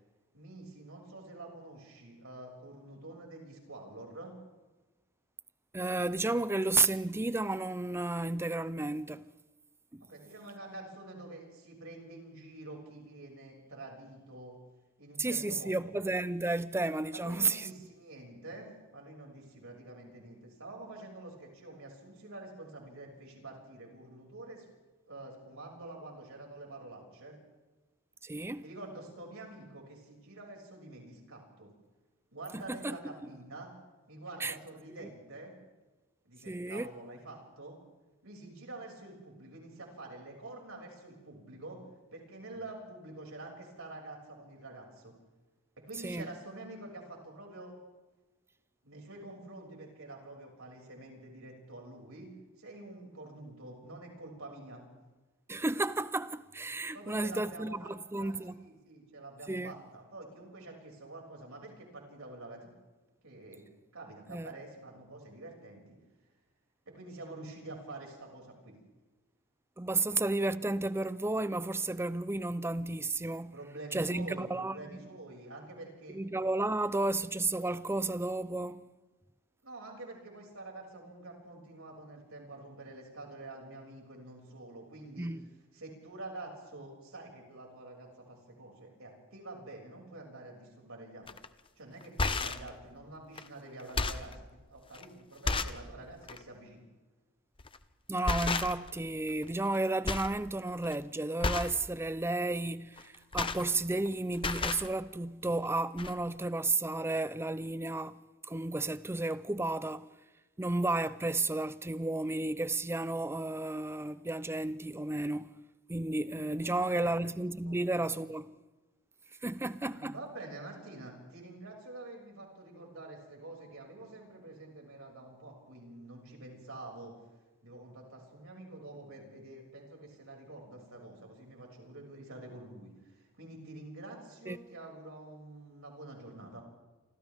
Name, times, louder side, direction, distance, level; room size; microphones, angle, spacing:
voice 1, 0.3-4.3 10.0-14.5 15.0-15.9 17.1-24.7 25.1-27.3 28.6-31.7 32.3-33.7 34.1-35.5 36.2-37.7 38.2-41.8 42.1-45.1 45.8-47.7 48.8-52.3 52.6-54.8 56.9-62.7 63.2-63.6 63.9-66.0 66.8-68.7 73.5-76.2 79.6-85.3 85.7-91.3 91.8-96.8 116.6-117.1 117.6-118.0 119.9-127.1 127.6-136.6, right 2 dB, 65° right, 6.4 m, -47 dB
voice 2, 5.7-9.2 9.9-10.0 15.2-17.7 28.2-28.6 32.5-33.0 34.4-34.5 35.0-35.1 36.5-36.9 46.0-46.3 55.5-58.6 59.5-59.7 64.3-64.5 69.8-73.6 73.9-74.8 76.1-78.8 85.2-85.5 98.1-108.2 108.5-110.1 110.6-115.5 115.9-118.5 119.4-120.1 134.5-134.6, right 2 dB, 10° right, 0.6 m, -32 dB
sound 1, 91.3-91.5 92.0-92.7 93.4-93.5 93.8-94.3 94.9-95.0 95.4-95.8 96.2-96.4 97.6-97.8 98.2-99.0 99.3-99.8 100.0-100.4 100.7-100.9 101.4-101.8 103.0-104.1 104.3-104.9 105.7-105.8 106.0-106.1, left 3 dB, 25° left, 0.9 m, -32 dB
28.5 x 25.5 x 3.6 m
head